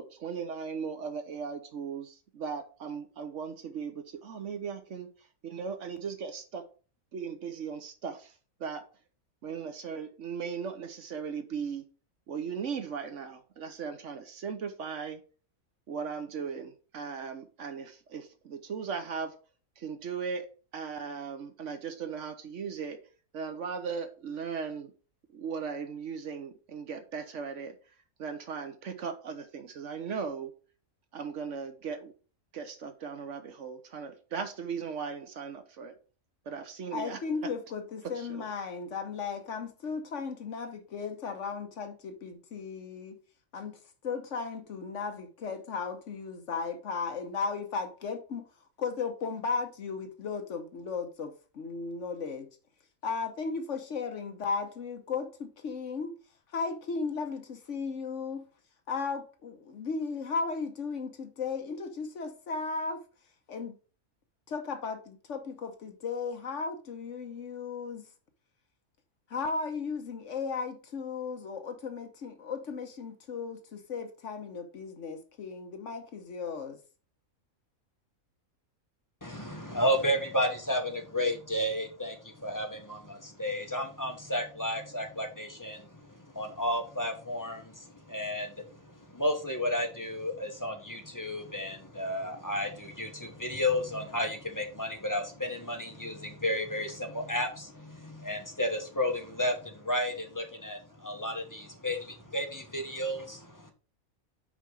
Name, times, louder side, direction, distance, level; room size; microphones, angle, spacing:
voice 1, 0.0-5.1 5.4-6.6 7.1-8.3 8.6-8.8 9.4-11.8 12.3-15.2 15.9-19.3 19.8-20.5 20.7-23.0 23.3-24.9 25.3-27.7 28.2-30.5 31.1-32.1 32.5-35.9 36.5-37.2 38.1-38.5, right 6 dB, 60° right, 1.1 m, -37 dB
voice 2, 36.9-43.2 43.5-48.5 48.8-52.5 53.0-56.1 56.5-58.5 58.9-63.0 63.5-63.8 64.5-68.1 69.3-76.8, left 5 dB, 60° left, 1.2 m, -35 dB
voice 3, 79.2-103.7, left 1 dB, 15° left, 0.9 m, -32 dB
5.7 x 5.1 x 4.7 m
omnidirectional pair, 1.5 m